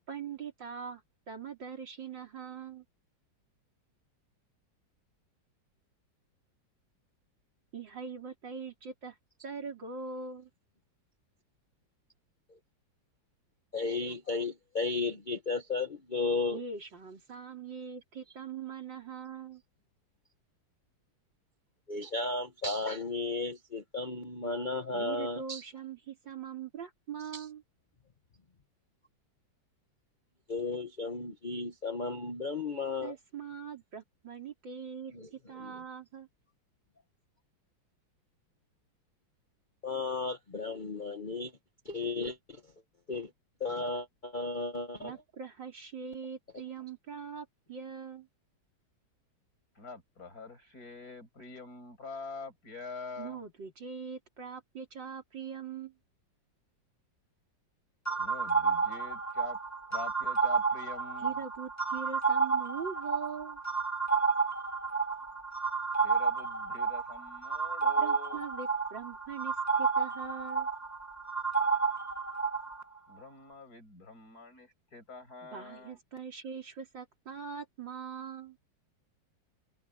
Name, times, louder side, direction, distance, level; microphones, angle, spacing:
voice 1, 0.1-2.8 7.7-9.2 9.4-10.5 16.5-19.6 24.9-27.6 33.0-36.3 45.0-48.3 53.2-56.0 61.2-63.6 68.0-70.7 75.4-78.6, right 6 dB, 70° right, 4.3 m, -42 dB
voice 2, 13.7-16.6 21.9-25.6 27.3-27.4 30.5-33.2 35.1-35.3 35.6-35.7 39.8-41.5 41.8-42.6 43.1-43.3 43.6-45.1, left 3 dB, 30° left, 1.2 m, -34 dB
voice 3, 49.8-53.4 58.2-59.6 59.9-61.4 66.0-68.4 73.1-76.0, left 4 dB, 50° left, 7.6 m, -46 dB
sound 1, 58.0-72.8, right 5 dB, 10° left, 1.4 m, -31 dB
omnidirectional pair, 2.1 m